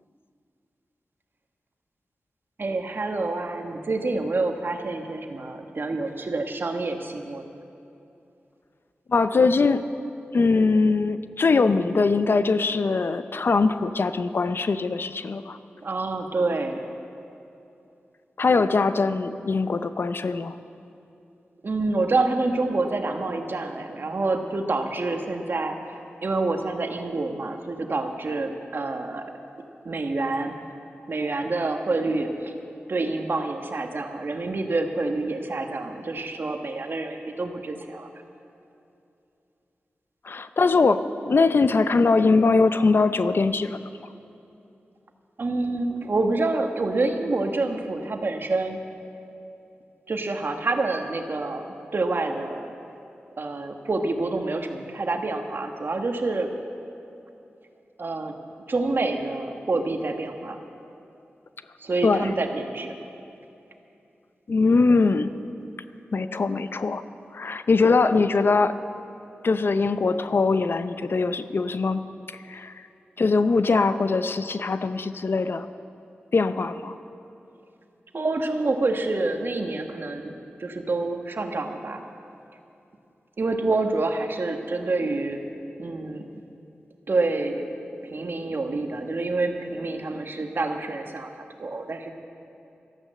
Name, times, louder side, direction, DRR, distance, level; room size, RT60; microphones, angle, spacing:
voice 1, 2.6-7.4 15.8-16.9 21.6-25.8 26.2-29.3 29.8-30.6 31.1-32.5 32.9-38.1 45.4-48.8 50.1-51.7 51.9-52.7 53.4-56.5 58.0-58.3 58.7-60.6 61.8-62.9 78.1-80.3 80.6-82.0 83.4-85.4 85.8-86.3 87.1-87.7 88.0-92.1, right 3 dB, 60° right, 4 dB, 1.4 m, -27 dB
voice 2, 9.1-9.8 10.3-15.6 18.4-20.6 40.2-43.8 62.0-62.3 64.5-65.3 66.1-67.0 67.3-68.7 69.4-72.0 72.5-72.7 73.2-75.7 76.3-76.9, left 4 dB, 60° left, 11 dB, 0.6 m, -22 dB
13.5 x 11.5 x 7.7 m, 2.7 s
cardioid pair, 45°, 4 cm